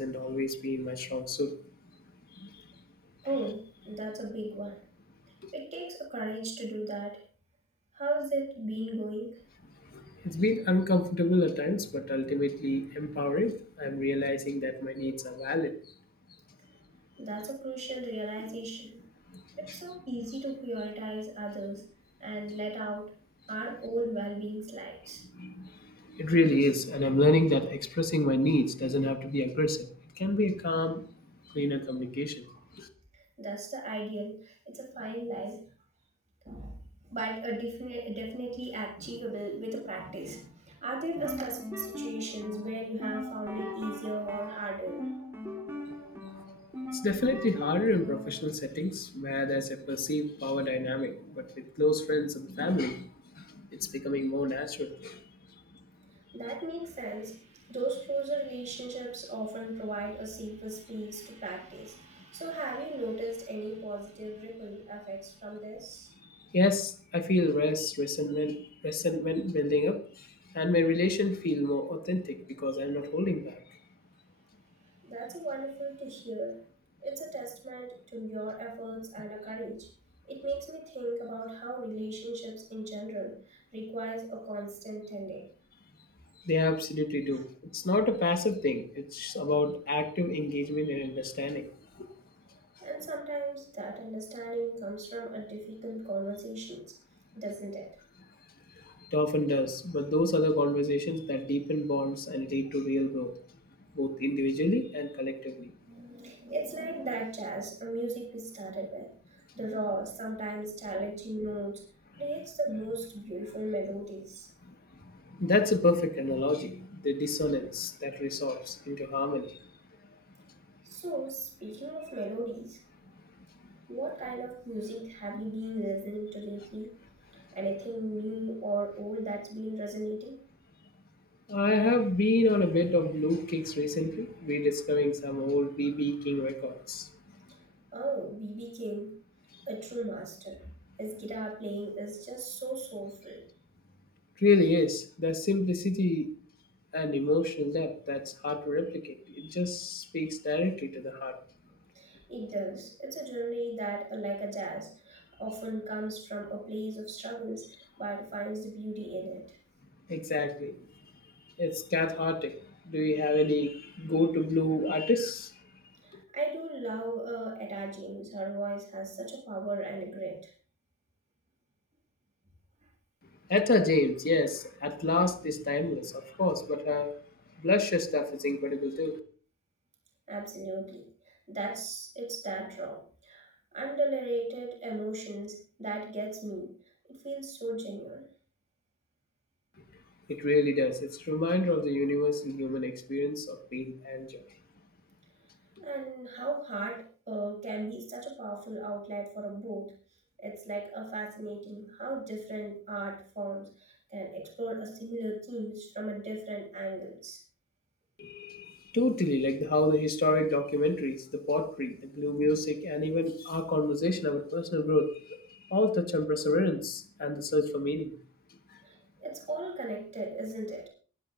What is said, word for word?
and always been my strong suit. Oh, that's a big one. It takes a courage to do that. How's it been going? It's been uncomfortable at times, but ultimately empowering. I'm realizing that my needs are valid. That's a crucial realization. It's so easy to prioritize others and let out our own well being slides. It really is, and I'm learning that expressing my needs doesn't have to be aggressive. It can be a calm, cleaner communication. That's the ideal. It's a fine line, but a definite, definitely achievable with a practice. Are there a specific situations where you have found it easier or harder? It's definitely harder in professional settings where there's a perceived power dynamic, but with close friends and family, it's becoming more natural. That makes sense. Those closer relationships often provide a safer space to practice. So, have you noticed any positive ripple effects from this? Yes, I feel less resentment, resentment building up, and my relation feel more authentic because I'm not holding back. That's wonderful to hear. It's a testament to your efforts and a courage. It makes me think about how relationships in general requires a constant tending. They absolutely do. It's not a passive thing. It's about active engagement and understanding. And sometimes that understanding comes from a difficult conversations, doesn't it? It often does, but those are the conversations that deepen bonds and lead to real growth, both individually and collectively. It's like that jazz, a music we started with. The raw, sometimes challenging notes creates the most beautiful melodies. That's a perfect analogy. The dissonance that resolves into harmony. So, speaking of melodies, what kind of music have you been listening to lately? Anything new or old that's been resonating? I have been on a bit of blue kicks recently, rediscovering some old B B King records. Oh, B B King, a true master. His guitar playing is just so soulful. It really is. The simplicity and emotional depth that's hard to replicate. It just speaks directly to the heart. It does. It's a journey that, like a jazz, often comes from a place of struggles but finds the beauty in it. Exactly. It's cathartic. Do you have any go to blue artists? I do love uh, Etta James. Her voice has such a power and grit. Etta James, yes, at last is timeless, of course, but her blusher stuff is incredible too. Absolutely. That's it's that raw. Underrated emotions that gets me. It feels so genuine. It really does. It's a reminder of the universal human experience of pain and joy. And how art uh, can be such a powerful outlet for a both. It's like a fascinating how different art forms can explore a similar themes from a different angles. Totally, like how the historic documentaries, the pottery, the blue music, and even our conversation about personal growth all touch on perseverance and the search for meaning. It's all connected, isn't it?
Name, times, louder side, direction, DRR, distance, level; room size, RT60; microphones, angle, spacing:
voice 1, 0.0-1.5 2.3-2.5 5.4-5.5 9.9-15.7 25.3-29.9 30.1-31.0 31.4-32.9 46.9-53.1 53.3-55.2 66.5-70.3 70.5-73.6 86.4-87.4 87.7-91.7 91.9-92.1 98.8-103.3 103.9-105.7 114.7-114.8 115.3-119.6 127.3-127.4 131.5-137.1 144.4-146.3 146.9-151.4 160.1-160.8 161.6-162.5 162.8-165.5 173.5-177.2 177.6-179.1 190.3-194.4 208.2-215.4 215.7-218.1, left 2 dB, 45° left, 6 dB, 1.6 m, -29 dB
voice 2, 3.2-4.8 5.5-7.2 7.9-9.4 17.2-19.0 19.6-21.8 22.2-23.1 23.5-25.2 33.1-35.6 36.4-36.8 37.0-45.1 56.1-66.1 75.0-76.6 77.0-79.9 80.3-85.5 87.3-87.4 92.8-97.0 97.3-97.9 105.8-111.8 112.2-114.5 120.8-122.8 123.9-126.9 127.3-130.4 137.9-139.1 139.7-140.6 141.0-143.4 151.9-159.6 166.0-170.5 180.3-186.7 187.1-188.3 195.8-199.9 200.4-207.4 218.8-220.9, right 2 dB, 35° right, -1 dB, 7.4 m, -37 dB
sound 1, 41.1-48.5, left 1 dB, 10° right, 3.7 m, -40 dB
24.5 x 12.0 x 2.7 m, 0.39 s
head